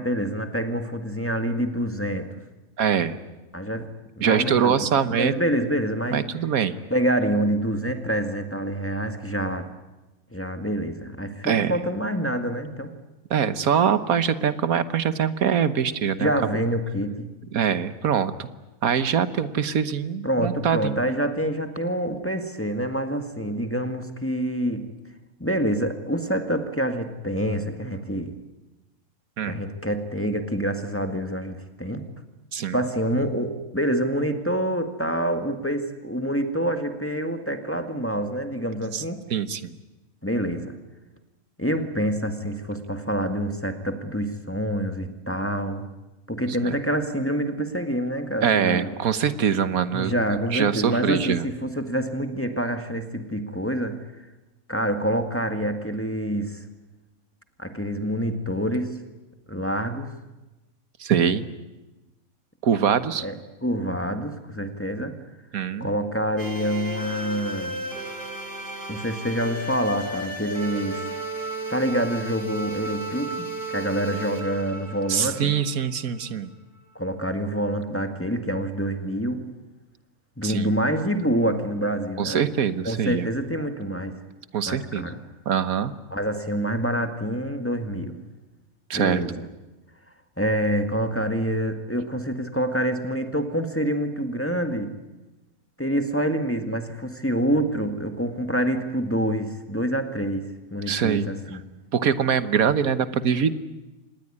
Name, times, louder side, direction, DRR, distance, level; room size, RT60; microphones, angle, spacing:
voice 1, 0.0-2.3 3.5-3.9 4.2-6.3 6.9-9.7 10.3-12.9 16.2-17.3 20.2-24.9 25.4-28.3 29.5-32.1 32.7-39.2 40.2-40.8 41.6-45.8 46.3-48.9 49.9-54.0 54.7-56.6 57.6-59.0 59.5-60.1 63.2-63.3 63.6-65.2 65.8-67.8 68.9-71.0 71.7-75.6 76.9-79.5 80.4-82.4 82.8-84.2 84.7-85.2 86.1-88.2 88.9-89.5 90.4-94.9 95.8-101.6, equal, 10° left, 6 dB, 1.8 m, -26 dB
voice 2, 2.8-3.2 4.2-5.3 6.1-6.7 11.4-11.7 13.3-16.3 17.5-18.5 18.8-21.0 29.4-29.6 32.5-32.8 38.9-39.0 39.3-39.7 46.6-46.7 48.4-50.1 50.5-51.4 61.0-61.5 62.6-63.2 65.5-65.9 75.1-76.5 80.4-80.7 82.2-83.3 84.5-85.1 85.5-85.9 88.9-89.2 100.9-101.3 101.9-103.5, right 7 dB, 85° right, 13 dB, 1.6 m, -23 dB
sound 1, 66.4-76.3, right 2 dB, 15° right, 3.4 m, -34 dB
26.0 x 20.0 x 9.8 m, 1.1 s
omnidirectional pair, 1.5 m